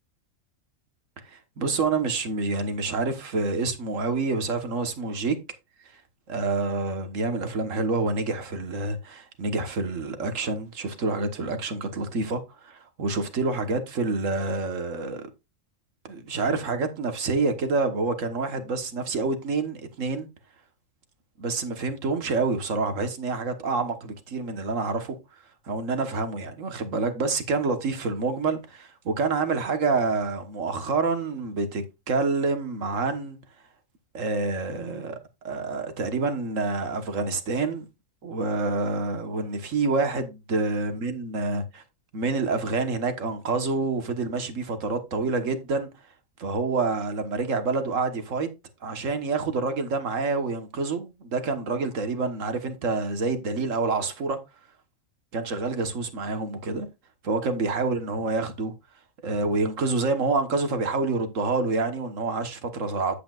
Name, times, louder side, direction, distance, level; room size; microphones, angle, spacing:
voice 1, 1.2-5.4 5.9-6.0 6.3-15.3 16.1-20.3 21.4-25.1 25.6-33.4 34.1-35.2 35.4-37.8 38.2-41.8 42.1-45.9 46.4-48.5 48.8-54.4 55.3-56.9 57.2-58.7 59.2-63.1, right 3 dB, 70° right, 1.7 m, -27 dB
10.0 x 8.4 x 2.4 m
omnidirectional pair, 1.4 m